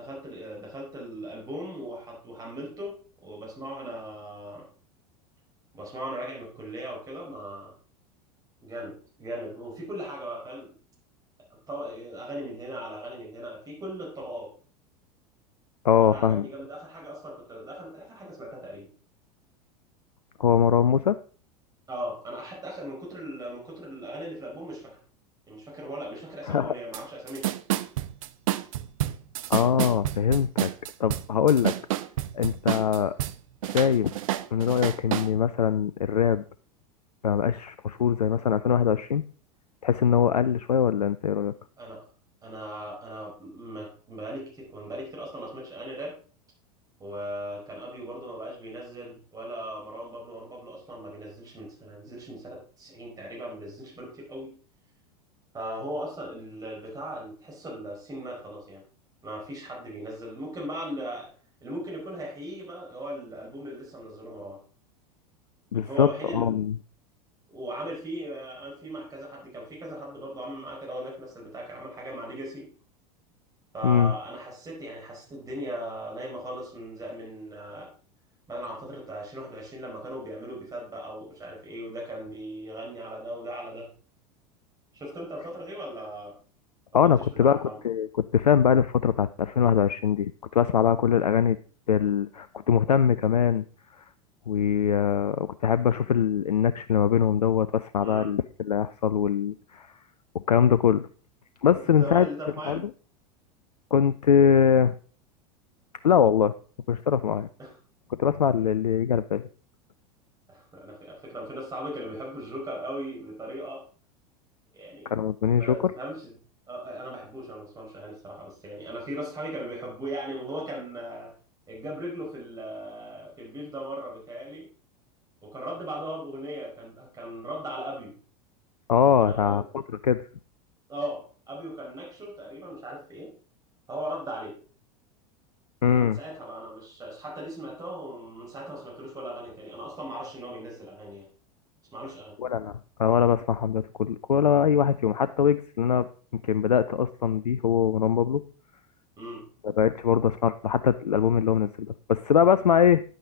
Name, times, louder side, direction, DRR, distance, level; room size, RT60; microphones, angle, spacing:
voice 1, 0.0-3.0 3.2-4.7 5.7-7.7 8.6-10.7 11.7-14.5 16.0-18.9 21.9-24.9 25.5-27.5 32.7-32.9 41.8-42.0 42.4-46.2 47.0-54.5 55.5-58.8 59.2-61.3 61.6-64.6 65.7-66.6 67.5-72.7 73.7-77.9 78.5-83.9 84.9-86.4 87.0-87.8 98.0-98.3 102.0-102.9 107.6-107.7 108.5-108.7 110.5-113.8 114.7-115.1 115.5-116.3 116.7-121.3 121.7-124.7 125.4-128.1 129.2-129.6 130.9-133.3 133.9-134.5 135.9-141.3 141.9-142.3 149.2-149.4, right 1 dB, 15° right, -1 dB, 4.9 m, -38 dB
voice 2, 15.8-16.5 20.4-21.2 26.5-26.7 29.5-30.7 31.0-31.7 32.3-33.1 33.6-34.2 34.5-36.4 37.2-39.2 39.8-41.5 65.7-66.1 66.3-66.8 73.8-74.1 86.9-91.6 91.9-93.6 94.5-98.4 98.7-99.9 100.5-101.1 101.6-102.3 102.7-102.8 103.9-104.9 106.0-106.5 106.9-107.5 108.1-109.4 115.1-115.9 128.9-130.3 135.8-136.2 142.4-146.1 146.3-148.4 149.8-153.0, left 8 dB, 75° left, 14 dB, 0.4 m, -22 dB
sound 1, 26.9-27.0 27.3-33.3 33.6-35.3, right 14 dB, 55° right, 0.6 m, -29 dB
10.0 x 9.0 x 3.8 m, 0.40 s
figure-of-eight pair, 85°, 20 cm